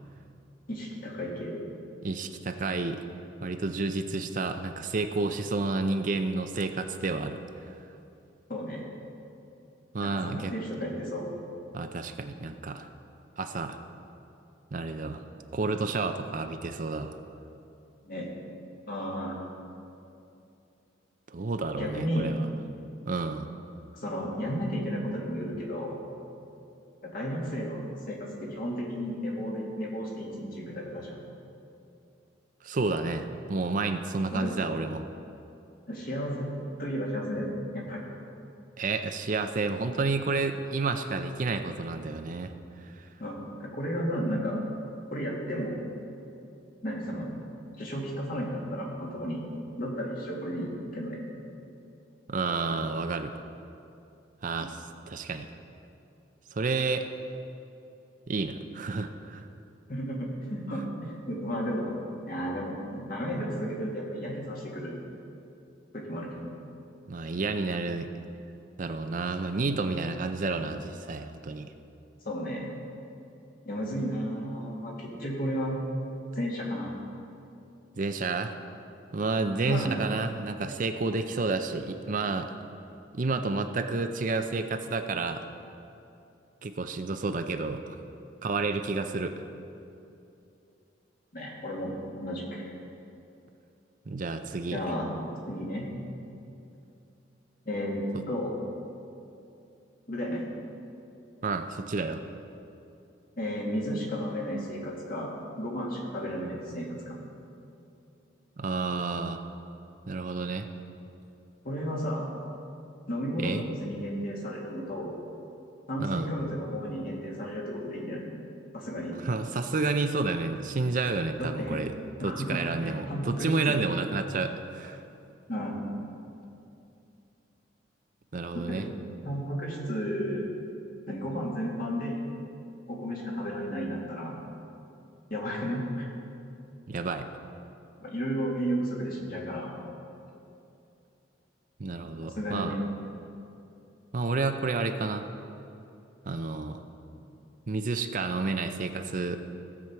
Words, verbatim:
意識高い系。意識高い、割と充実した、なんか成功しそうな人間の生活ではある。そうね。まあ、逆、人大変そう。あ、確かになんか、朝、あれだわ、コールドシャワーとか浴びてそうだわ。ね。あどうだあ、ろうね、これ逆に、は。うん。その、やんなきゃいけないことにもよるけど、大学生の生活って基本的に寝坊で、寝坊して一日ぐだぐだじゃん。そうだね。もう毎日そんな感じだ、俺も。幸せといえば幸せだよね、やっぱり。え、幸せ。本当にこれ、今しかできないことなんだよね。うん。これがさ、なんか、これやっても、何その、支障をきたさないんだったら、まあ、特に、だったら一生これでいいけどね。うん、わかる。あー、確かに。それ、いいな。まあでも、いやーでも、長い間続けてるとやっぱ嫌気さしてくる時もあるけど。まあ嫌になるだろうな。まあニートみたいな感じだろうな、実際、本当に。そうね。いや、むずいなー。まあ結局俺は前者かな。前者まあ前者かまあ、な。なんか成功できそうだし、まあ、今と全く違う生活だから、結構しんどそうだけど、変われる気がする。ね、俺も同じく。じゃあじゃ次。あ、次ね。えーっそ、と、これだよね。あ、そっちだよ。えー水しか飲めない生活か、ご飯しか食べられない生活か。あー、なるほどね。これはさ、飲み物の水えに限定されるのと、炭水化物うん。が主に限定されるってことでいいんだよね。さすがに。さすがにそうだよね。死んじゃうよね、多分こだって、れ。どっちか選んでも。ね、タンパどっちも選んでもク質、なくなっちゃう。うん。なるほどね。タンパク質、何ご飯全般でお米しか食べられないんだったら、やばいね。やばい。まあいろいろ栄養不足で死んじゃうから、なるほど。さすがにね。まあ、まあ俺はこれあれかな。あの、水しか飲めない生活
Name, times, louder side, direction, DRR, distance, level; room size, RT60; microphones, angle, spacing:
voice 1, 0.7-1.6 8.5-8.8 10.0-11.3 15.3-15.5 18.0-18.3 18.9-19.4 21.7-22.3 23.9-26.0 27.1-31.2 34.3-34.6 35.9-36.5 36.8-38.1 43.2-44.6 45.1-45.8 46.8-47.3 47.8-49.4 49.8-51.2 54.5-54.7 59.9-61.9 62.3-64.9 65.9-66.5 72.2-72.7 73.7-75.8 76.3-76.9 79.7-80.0 91.3-92.7 94.7-95.1 95.5-95.9 97.7-98.5 100.1-100.5 103.4-107.2 111.6-112.3 113.1-115.2 115.9-118.3 118.7-119.1 121.4-121.8 122.2-123.5 125.5-125.8 128.5-128.8 129.2-130.5 131.1-132.2 132.9-134.4 135.3-136.0 138.0-139.8 142.2-142.8 147.1-147.2, equal, 50° left, -3 dB, 2.2 m, -33 dB
voice 2, 2.0-3.0 3.4-7.4 9.9-10.5 11.7-12.9 13.4-13.8 14.7-15.2 15.5-17.1 21.3-22.5 23.1-23.5 32.6-35.0 38.8-42.5 52.3-53.3 54.4-55.5 56.5-57.1 58.3-59.4 67.1-68.1 68.8-71.7 78.0-78.6 79.1-82.5 83.1-85.4 86.6-87.8 88.4-89.4 94.1-94.8 98.1-98.2 101.4-102.2 108.6-109.4 110.1-110.7 113.4-113.6 116.0-116.3 119.2-121.9 122.2-125.0 128.3-128.9 136.9-137.3 141.8-142.8 144.1-145.3 146.3-146.8 147.7-149.4, right 3 dB, 45° right, 8 dB, 0.5 m, -30 dB
16.5 x 7.2 x 4.6 m, 2.7 s
head